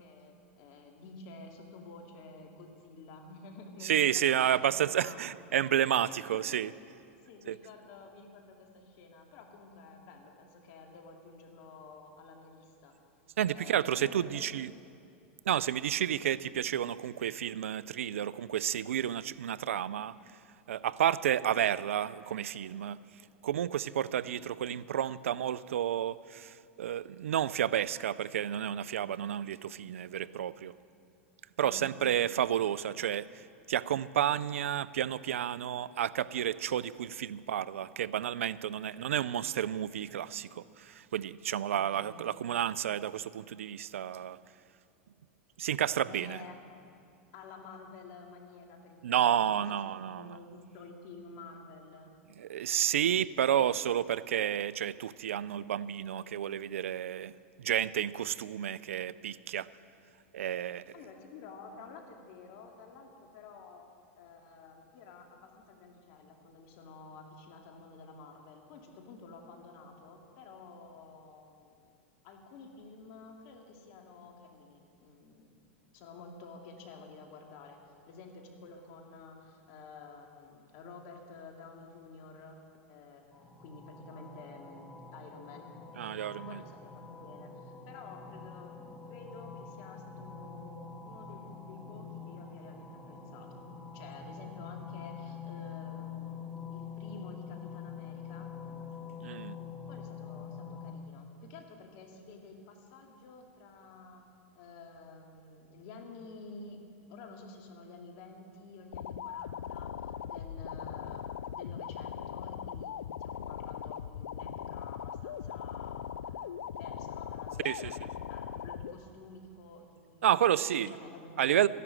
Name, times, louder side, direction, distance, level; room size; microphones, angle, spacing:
voice 1, 0.0-5.8 6.2-6.7 7.3-12.9 13.5-14.5 31.6-31.9 41.7-42.3 46.1-46.6 47.3-52.1 60.9-63.9 64.1-71.9 72.2-75.6 75.9-77.8 78.1-82.6 82.9-85.7 86.4-88.8 89.1-93.6 93.9-96.4 96.7-98.5 99.6-104.2 104.6-106.8 107.1-117.9 118.3-121.6, left 3 dB, 55° left, 2.3 m, -51 dB
voice 2, 3.8-6.7 7.5-7.6 13.4-14.7 15.5-20.1 20.7-23.0 23.4-30.7 31.6-33.3 33.7-44.4 45.6-46.4 49.0-50.4 52.4-57.3 57.6-59.7 60.3-60.9 86.0-86.6 99.2-99.6 117.6-117.9 120.2-120.9 121.4-121.7, right 10 dB, 85° right, 0.4 m, -31 dB
sound 1, 83.3-100.9, left 6 dB, 5° left, 1.9 m, -45 dB
sound 2, 108.9-118.9, left 9 dB, 90° left, 0.4 m, -40 dB
13.5 x 11.0 x 7.6 m
hypercardioid pair, 110°, 7 cm